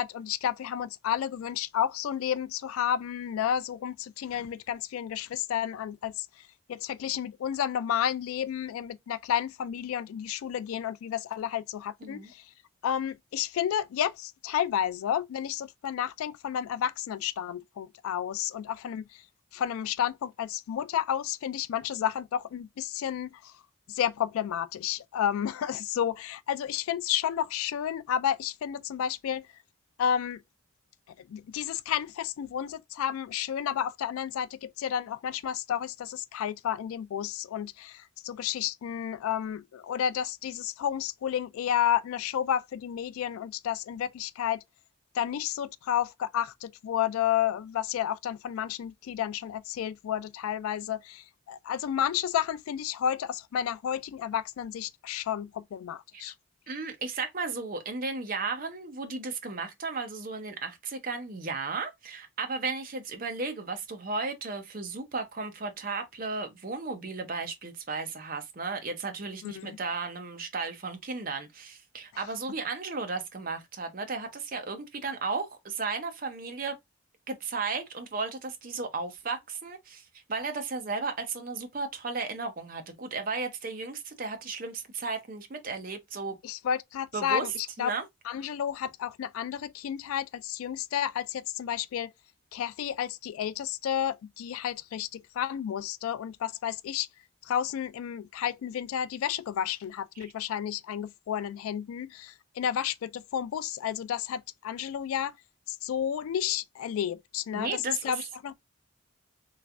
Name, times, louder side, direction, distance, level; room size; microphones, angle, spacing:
voice 1, 0.0-12.5 12.8-19.2 19.5-23.5 23.9-29.5 30.0-30.4 31.2-44.6 45.1-56.3 69.4-69.8 72.1-72.2 86.4-87.9 88.2-92.1 92.5-97.1 97.4-105.3 105.7-108.5, left 9 dB, 85° left, 0.3 m, -31 dB
voice 2, 56.7-76.8 77.3-86.4 87.1-87.5 87.8-88.0 100.2-100.3 107.5-108.1, right 4 dB, 40° right, 0.7 m, -34 dB
3.3 x 3.2 x 2.4 m
head